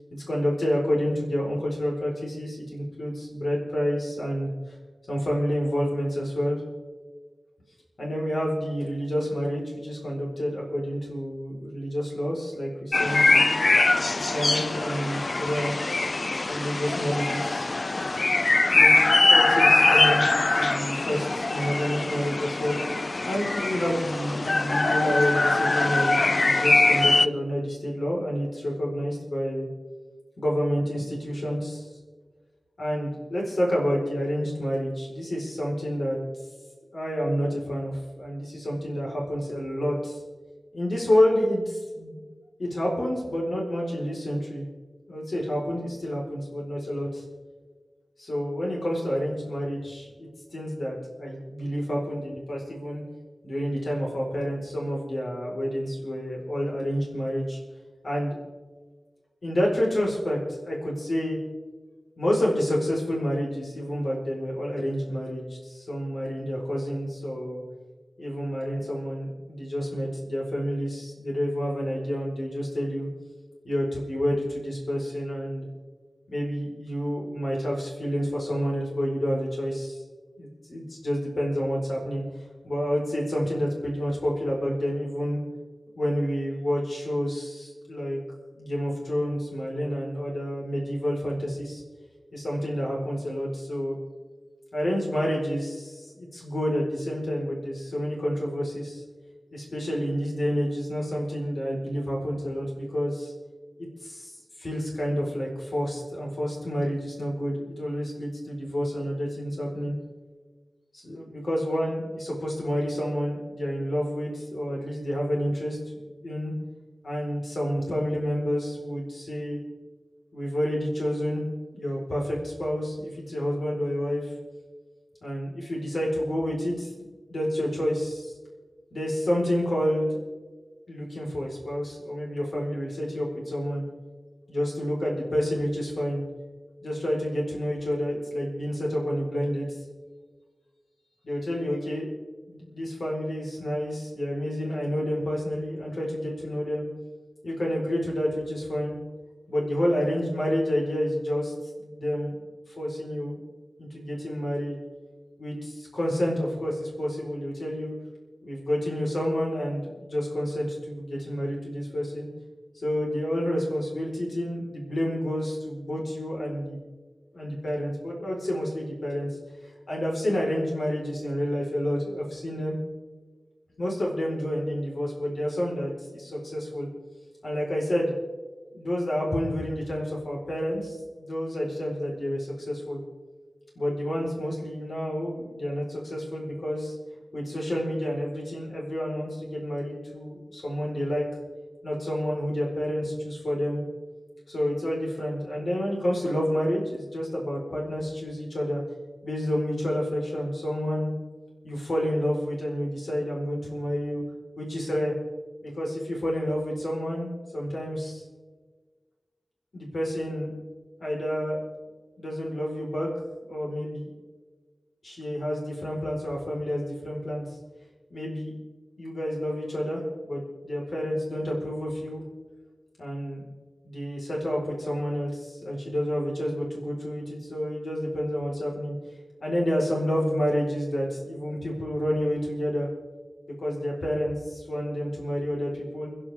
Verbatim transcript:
It's conducted according to their own cultural practices. It includes bride price and some family involvements as well. And then we have the religious marriage, which is conducted according to religious laws like Christianity, Islamic, and other religious marriages. Which also is common to the first monogamious marriage as well. And we have the legal marriage, which is just conducted under the state law, and it's recognized by government institutions. And let's talk about the arranged marriage. This is something that I am not a fan of, and this is something that happens a lot in this world. It's it happens, but not much in this century. I would say it happens, it still happens, but not a lot. So when it comes to arranged marriage, it's things that I believe happened in the past, even during the time of our parents. Some of their weddings were all arranged marriage, and in that retrospect, I could say most of the successful marriages, even back then, were all arranged marriage. Some marrying their cousins, or even marrying someone they just met. Their families, they don't even have an idea, and they just tell you you're to be wed to this person, and maybe you might have feelings for someone else, but you don't have a choice. It, it just depends on what's happening. But I would say it's something that's pretty much popular back then, even when we watch shows like Game of Thrones, Merlin, and other medieval fantasies. Is something that happens a lot. So arranged marriage is it's good at the same time, but there's so many controversies, especially in this day and age. It's not something that I believe happens a lot because it feels kind of like forced, and forced marriage is not good. It always leads to divorce and other things happening. So, because one is supposed to marry someone they're in love with, or at least they have an interest in, and some family members would say, we've already chosen your perfect spouse, if it's a husband or a wife, and if you decide to go with it, that's your choice. There's something called looking for a spouse, or maybe your family will set you up with someone just to look at the person, which is fine. Just try to get to know each other. It's like being set up on a blind date. They'll tell you, okay, this family is nice, they're amazing, I know them personally, and try to get to know them. You can agree to that, which is fine. But the whole arranged marriage idea is just them forcing you into getting married. With consent, of course, is possible. They'll tell you, we've gotten you someone, and just consent to getting married to this person. So the whole responsibility thing, the blame goes to both you and the, and the parents, but I would say mostly the parents. And I've seen arranged marriages in real life a lot. I've seen them. Most of them do end in divorce, but there are some that is successful. And like I said, those that happened during the times of our parents, those are the times that they were successful. But the ones mostly now, they are not successful because with social media and everything, everyone wants to get married to someone they like, not someone who their parents choose for them. So it's all different. And then when it comes to love marriage, it's just about partners choose each other based on mutual affection. Someone you fall in love with and you decide, I'm going to marry you, which is rare. Because if you fall in love with someone, sometimes the person either doesn't love you back, or maybe she has different plans, or her family has different plans. Maybe you guys love each other, but their parents don't approve of you, and they set her up with someone else, and she doesn't have a choice but to go through with it. So it just depends on what's happening. And then there are some loved marriages that even people run away together because their parents want them to marry other people.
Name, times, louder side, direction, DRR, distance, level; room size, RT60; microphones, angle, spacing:
voice 1, 0.3-4.7 5.1-6.6 8.0-13.5 14.1-15.7 16.5-17.7 18.7-20.2 20.5-22.8 23.2-29.7 30.4-31.9 32.8-36.2 36.9-40.2 40.7-42.2 42.6-44.6 45.1-47.2 48.2-50.1 50.5-53.0 53.4-57.6 58.0-58.4 59.4-61.4 62.2-67.6 68.2-73.1 73.6-75.7 76.3-80.0 80.4-82.2 82.6-85.4 85.9-88.2 88.5-91.8 92.3-94.0 94.7-99.0 99.5-103.3 104.0-110.0 110.9-115.8 116.2-116.5 117.0-119.6 120.3-121.4 121.7-124.3 125.2-126.9 127.3-128.3 128.9-130.2 130.9-133.8 134.5-136.2 136.8-139.8 141.2-142.1 142.5-146.9 147.4-149.0 149.5-152.3 152.7-153.4 153.8-154.8 155.4-157.9 158.4-162.3 162.8-166.8 167.3-169.3 169.9-172.8 173.8-176.9 177.4-178.1 178.7-183.0 183.7-186.9 187.3-191.2 191.8-193.8 194.5-198.8 199.2-201.1 201.6-204.2 204.6-205.1 205.6-208.2 209.7-210.5 211.0-211.6 212.2-213.1 213.5-214.1 215.0-217.4 218.1-218.5 219.0-222.2 223.0-223.4 223.8-228.9 229.4-232.9 233.6-236.1, equal, 80° left, -3 dB, 4.5 m, -29 dB
sound 1, 12.9-27.3, left 3 dB, 55° left, 0.4 m, -22 dB
30.0 x 10.0 x 3.6 m, 1.4 s
wide cardioid pair, 60°, 0 cm